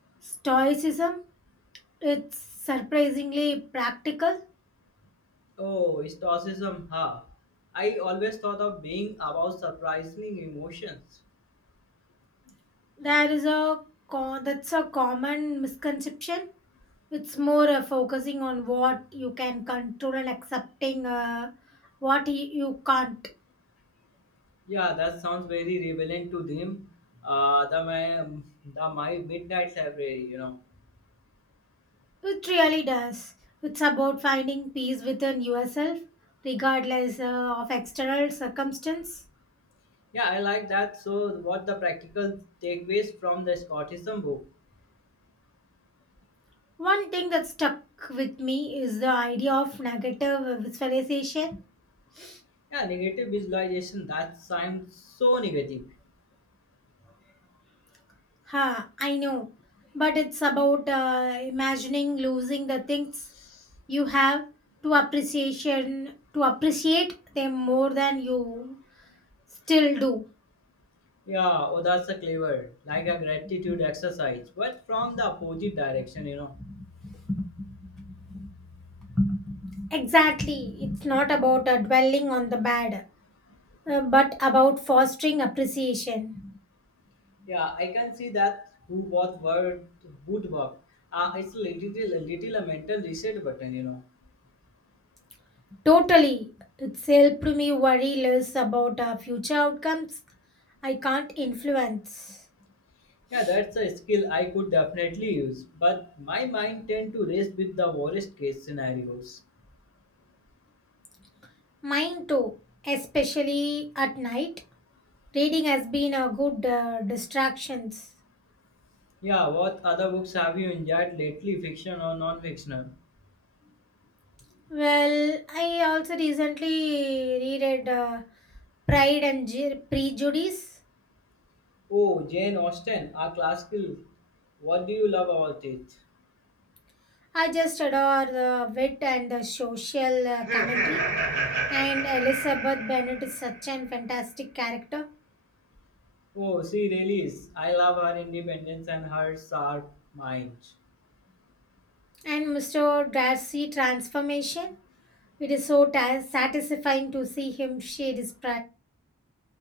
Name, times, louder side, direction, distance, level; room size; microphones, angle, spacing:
voice 1, 0.4-1.2 2.0-2.2 2.7-4.4 13.0-13.8 14.1-16.4 17.1-21.5 22.0-23.2 32.2-33.3 33.6-36.0 36.4-39.0 46.8-47.7 48.1-51.5 52.2-52.4 58.5-59.5 59.9-63.1 63.9-64.4 64.8-67.1 67.3-68.8 69.7-70.2 77.3-77.4 78.3-78.4 79.2-83.0 83.9-86.5 95.9-96.5 96.8-100.1 100.8-102.0 111.8-112.5 112.8-114.5 115.3-117.9 124.7-128.2 128.9-130.6 137.3-141.0 141.7-145.0 152.2-154.7 155.4-158.6, left 1 dB, ahead, 0.5 m, -25 dB
voice 2, 5.6-7.2 7.7-11.0 24.7-26.9 27.2-30.6 40.1-44.4 52.7-54.8 55.2-55.9 71.3-76.5 87.5-90.8 91.1-94.0 103.3-109.4 119.2-122.9 131.9-134.0 134.6-135.9 146.3-149.9 150.1-150.5, left 2 dB, 70° left, 0.6 m, -28 dB
Laughter, 140.3-143.6, right 3 dB, 50° right, 0.7 m, -29 dB
2.5 x 2.1 x 2.7 m
head